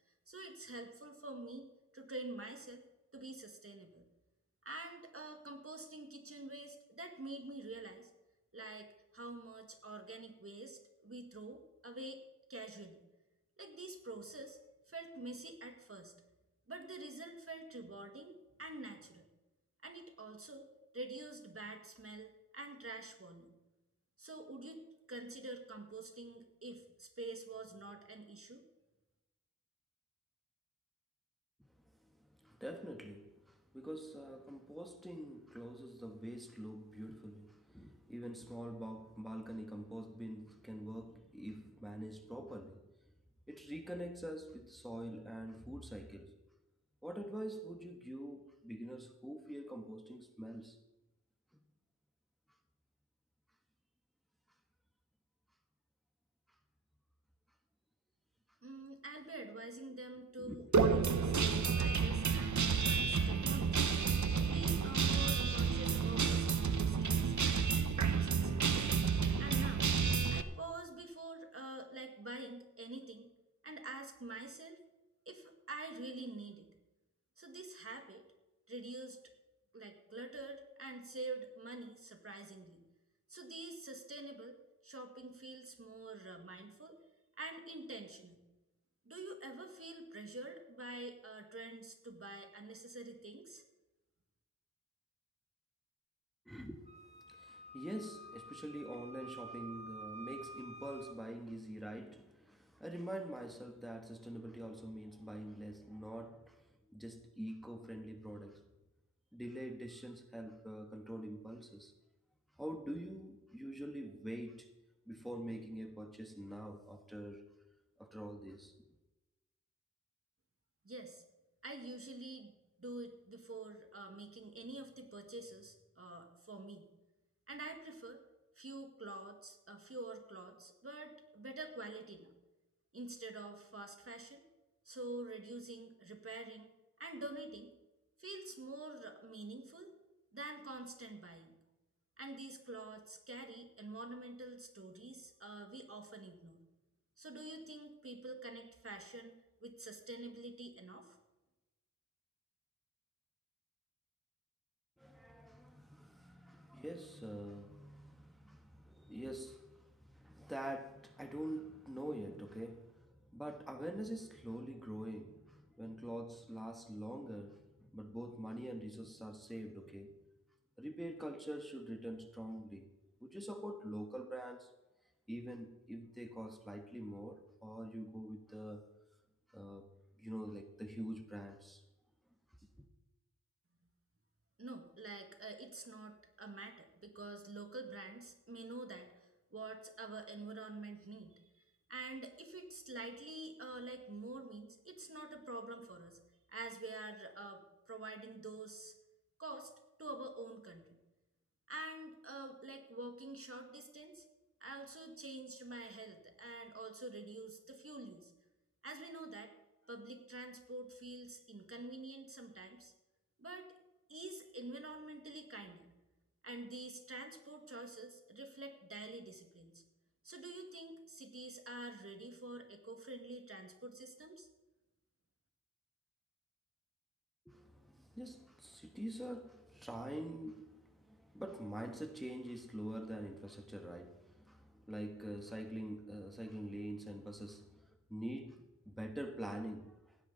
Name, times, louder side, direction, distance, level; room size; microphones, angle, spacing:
voice 1, 0.3-1.7 1.9-2.8 3.1-4.0 4.6-8.1 8.5-8.9 9.1-12.2 12.5-13.0 13.6-14.6 14.9-16.1 16.7-19.3 19.8-20.7 20.9-23.5 24.2-28.6 58.6-64.1 64.4-68.9 69.4-69.9 70.3-73.3 73.6-74.8 75.3-76.7 77.4-78.2 78.7-79.2 79.7-82.8 83.3-87.0 87.3-88.4 89.1-93.6 120.8-121.2 121.6-122.5 122.8-126.9 127.5-128.2 128.6-132.3 132.9-134.4 134.9-137.7 138.2-139.9 140.3-141.5 142.2-146.6 147.2-149.3 149.6-151.2 184.6-191.6 191.9-196.2 196.5-199.0 199.4-199.7 200.0-201.0 201.7-204.3 204.6-208.3 208.8-209.5 209.8-212.9 213.4-213.7 214.1-215.9 216.4-219.8 220.2-224.5, right 2 dB, 45° right, 1.9 m, -48 dB
voice 2, 32.4-42.9 43.5-46.4 47.0-50.8 60.4-60.9 96.5-96.8 97.3-108.6 109.3-111.9 112.6-114.7 115.1-117.5 118.0-118.7 155.0-170.2 170.8-172.9 173.2-174.7 175.3-178.8 179.5-179.9 180.2-181.8 182.7-182.8 227.5-240.2, right 1 dB, ahead, 1.3 m, -46 dB
Guitar, 60.7-70.4, right 5 dB, 65° right, 0.8 m, -31 dB
Wind instrument woodwind instrument, 96.9-101.2, right 2 dB, 20° right, 1.5 m, -50 dB
16.5 x 11.5 x 4.0 m
wide cardioid pair, 75°, 31 cm